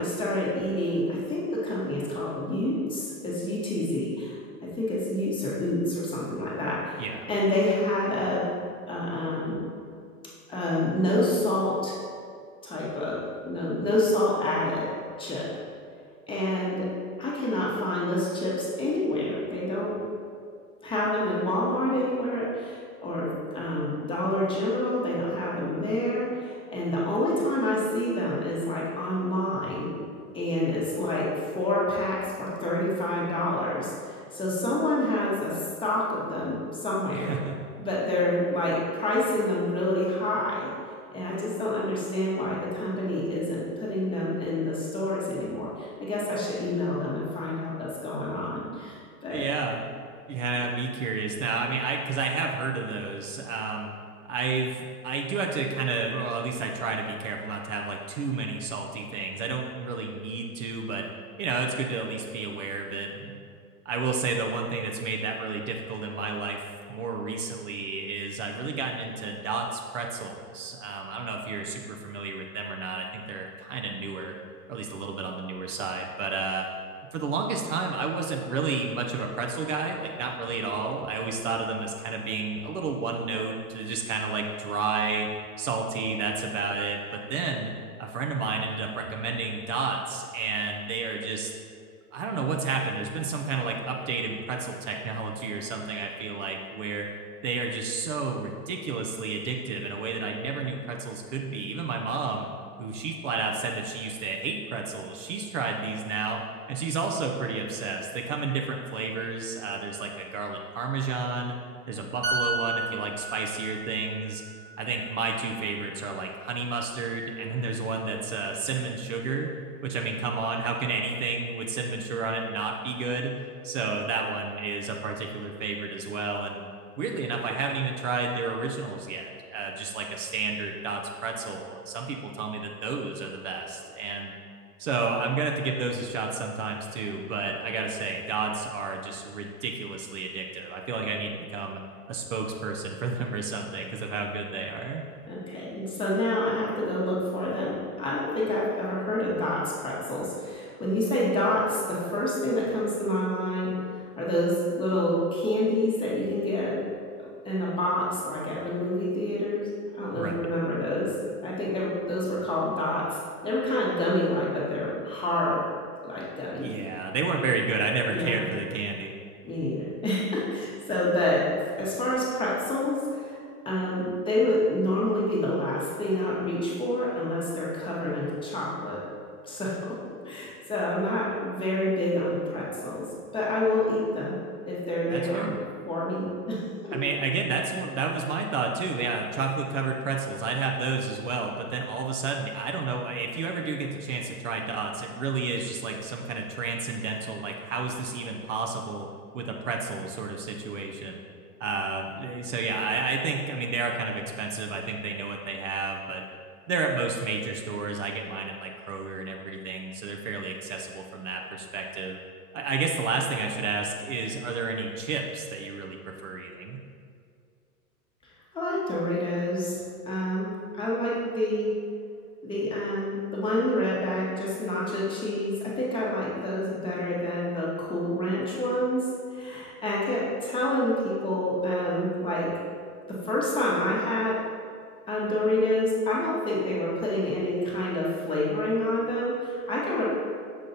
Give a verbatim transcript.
started eating, I think the company is called Utes. It's U T Z. I think it's Utes or Oots or something like that. Yeah. And they had a, a um a no salt type of no no salt added chip. And I cannot find those chips anywhere. They don't have them in Walmart anywhere or um, Dollar General. They don't have them there. And the only time I see them is like online, and it's like four packs for thirty-five dollars. So someone has a stock of them somewhere, but they're like pricing them really high. And I just don't understand why the company isn't putting them in the stores anymore. I guess I should email them and find out what's going on. But Yeah. Yeah, me curious now. I mean, I because I have heard of those. Um, I've I do have to kind of, well, at least I try to be careful not to have like too many salty things. I don't really need to, but you know, it's good to at least be aware of it. I will say the one thing that's made that really difficult in my life more recently is I've really gotten into Dots pretzels. Um, I don't know if you're super familiar with them or not. I think they're kind of newer, or at least a little bit on the newer side. But uh, for the longest time, I wasn't really much of a pretzel guy, like not really at all. I always thought of them as kind of being a little one note, just kind of like dry, salty, that's about it. But then a friend of mine ended up recommending Dots, and they are just, I don't know what's happened. There's been some kind of like updated pretzel technology or something, I feel like, where they are just so ridiculously addictive in a way that I never knew pretzels could be. Even my mom, who she flat out said that she used to hate pretzels, she's tried these now, and she's also pretty obsessed. They come in different flavors. Uh, there's like a garlic parmesan, there's a buffalo one if you like spicier things. I think my two favorites are like honey mustard, and then there's one that's uh, cinnamon sugar, which, I mean, come on, how can anything with cinnamon sugar on it not be good? So that one is a particular favorite as well. And weirdly enough, I haven't even tried their originals yet, uh, just like a standard Dots pretzel. Some people tell me that those are the best. And so I'm gonna have to give those a shot sometimes too, but I gotta say, Dots are just ridiculously addictive. I feel like I need to become a spokesperson for them or something because of how good they are. Okay, so now I have to go look for them. I don't think I've ever heard of Dots pretzels. When you say Dots, the first thing that comes to my mind are those little candies that you can get in a box, like at the movie theaters. I don't know if you Right. remember those. I think they were, those were called Dots. They were kind of gummy-like, but they're hard, like gummy. Yeah, they weren't very good. I never cared Yeah. for the candy. Me neither. So, but as far as pretzels, um, they would normally be the last thing I'd reach for unless they're covered in chocolate. So, so I'm not very big on pretzels, but I will eat them if they're That's there fair. for me. I mean, again, that's what, that was my thought too. Yeah, chocolate covered pretzels. I'd have those as well. But then all of a sudden, I don't know if you ever do get the chance to try Dots. It really is just like some kind of transcendental, like how is this even possible with a pretzel sort of situation. Uh, so yeah, I, I think I mean they are kind of expensive. I think they know what they have, but they're at most major stores. I get mine at like Kroger and everything, so they're fairly accessible from that perspective. I, I guess the last thing I should ask is, are there any chips that you really prefer eating? I like Doritos. Um, I like the the um the one in the red bag, just nacho cheese. I think I like those better than the Cool Ranch ones. And I kept telling people, um, like the first time I had um, Doritos, I don't think they were putting any kind of flavoring on them. I can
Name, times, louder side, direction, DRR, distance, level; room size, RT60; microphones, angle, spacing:
voice 1, 0.0-8.5 8.9-9.6 10.5-12.0 12.6-14.9 15.2-15.5 16.3-16.9 17.2-20.0 20.8-29.9 30.3-37.4 37.8-40.7 41.1-49.4 145.3-156.8 157.2-159.7 159.9-161.1 161.4-163.2 163.4-165.6 166.0-166.7 168.1-168.5 169.4-171.5 171.8-173.4 173.6-179.0 179.4-183.1 183.3-185.5 185.9-187.0 218.5-219.8 220.1-221.7 222.4-232.5 233.1-234.4 235.1-240.0, left 1 dB, 10° left, -5 dB, 1.1 m, -28 dB
voice 2, 7.0-7.3 37.1-37.6 49.3-49.9 50.3-53.9 54.3-61.1 61.4-63.4 63.9-66.6 66.9-74.3 74.7-76.7 77.1-85.3 85.6-87.7 88.0-91.5 92.1-97.1 97.4-102.5 102.8-106.4 106.7-111.6 111.9-114.4 114.8-119.5 119.8-123.4 123.6-126.6 127.0-134.3 134.8-141.8 142.1-145.1 160.1-160.4 166.6-169.1 185.1-185.6 186.9-199.1 199.3-201.2 201.6-206.2 206.7-212.2 212.5-216.8, right 4 dB, 55° right, 2 dB, 0.7 m, -31 dB
sound 1, 112.2-115.8 116.1-116.4, right 3 dB, 10° right, 0.3 m, -33 dB
6.7 x 3.7 x 4.1 m, 2.2 s
hypercardioid pair, 110°, 45 cm